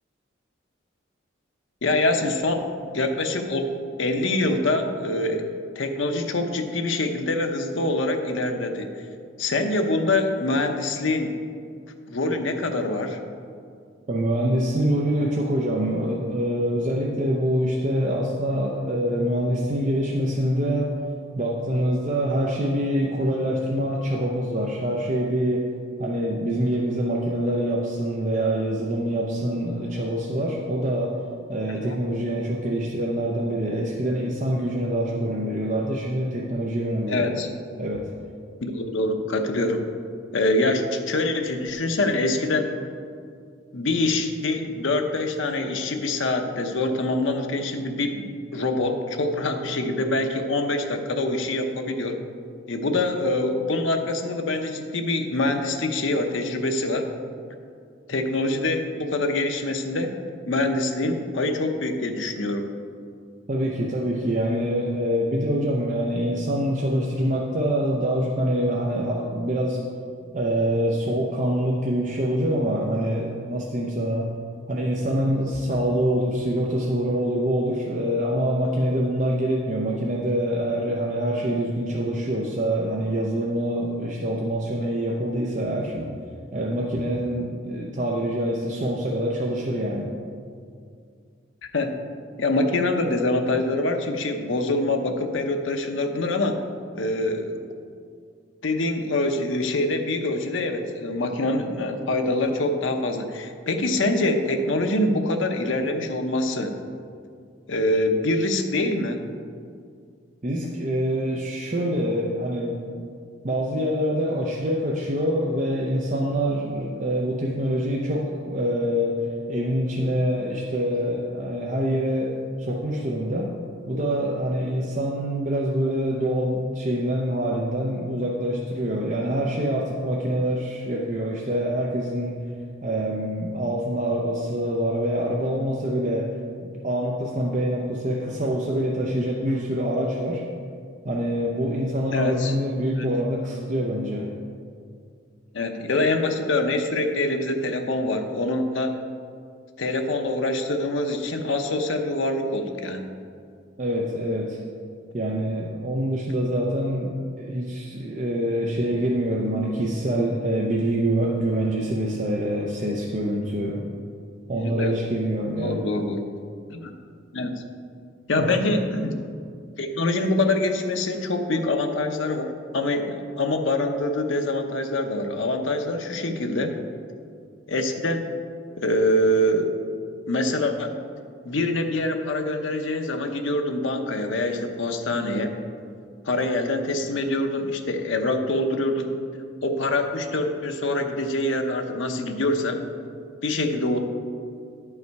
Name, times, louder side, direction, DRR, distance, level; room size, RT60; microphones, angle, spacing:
voice 1, 1.8-2.6 2.9-3.7 4.0-5.5 5.8-8.9 9.4-11.3 12.1-13.2 31.9-32.0 37.1-37.5 38.6-39.9 40.3-42.7 43.7-48.2 48.5-52.2 52.7-57.1 58.1-60.1 60.5-62.7 91.6-91.9 92.4-96.6 96.9-97.6 98.6-106.7 107.7-109.2 142.1-142.5 145.5-148.9 149.8-153.0 164.5-165.0 165.6-166.2 166.7-166.9 167.3-167.6 168.3-169.2 169.8-176.8 177.7-178.3 178.8-179.7 180.3-180.9 181.4-185.5 186.2-189.1 189.6-192.8 193.4-194.0, left 2 dB, 75° left, 5 dB, 0.8 m, -25 dB
voice 2, 14.1-20.9 21.4-25.7 26.0-31.2 31.5-37.4 37.8-38.1 63.5-69.8 70.3-74.3 74.7-86.1 86.5-90.1 110.4-113.0 113.4-123.5 123.9-132.4 132.8-136.3 136.6-140.4 141.0-144.3 153.8-154.6 155.1-163.9 164.5-165.8 168.4-168.6, equal, 40° right, -2 dB, 0.7 m, -25 dB
10.5 x 5.5 x 4.6 m, 2.2 s
head